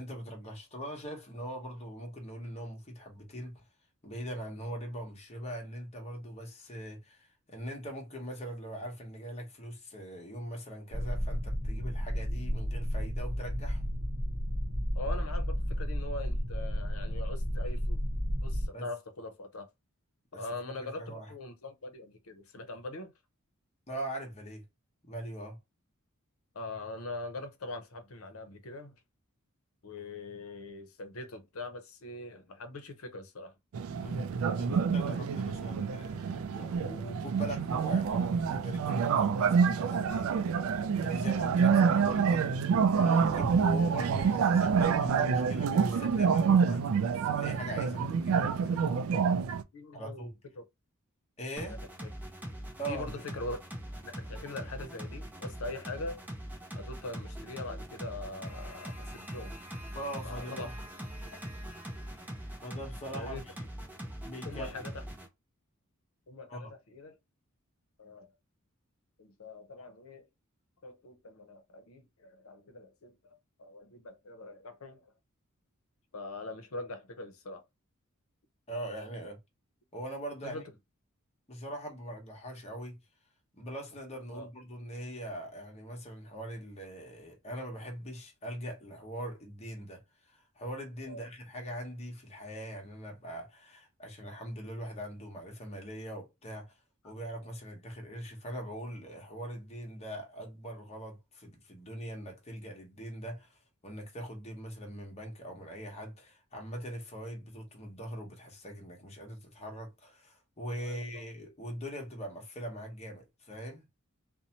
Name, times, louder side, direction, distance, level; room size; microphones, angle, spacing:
voice 1, 0.0-3.7 4.0-13.8 18.7-18.9 20.3-20.5 20.8-21.3 23.9-24.6 25.0-25.6 34.0-40.3 41.0-42.7 42.9-49.0 49.9-50.3 51.4-51.8 52.8-53.2 59.9-60.8 62.6-63.4 64.2-64.8 66.5-66.7 78.7-79.4 79.9-80.6 81.5-83.0 83.5-96.7 97.0-103.6 103.8-113.8, equal, 30° left, 0.9 m, -41 dB
sound 1, 10.9-18.7, equal, 40° right, 0.9 m, -32 dB
voice 2, 14.9-18.0 18.4-19.7 20.3-23.1 26.5-29.0 29.8-33.5 41.6-41.8 49.7-50.6 51.6-52.1 52.9-53.6 54.0-56.2 56.8-59.5 60.2-60.7 61.3-61.4 63.1-63.4 64.4-65.0 66.3-67.2 68.0-68.3 69.2-70.3 70.8-73.1 73.6-75.1 76.1-77.6 80.4-80.6 84.3-84.5 91.0-91.2 110.8-111.0, left 2 dB, 75° left, 0.7 m, -42 dB
sound 2, 33.7-49.6, right 6 dB, 70° right, 0.3 m, -27 dB
sound 3, 51.6-65.3, equal, 10° right, 0.5 m, -42 dB
2.7 x 2.1 x 2.8 m
head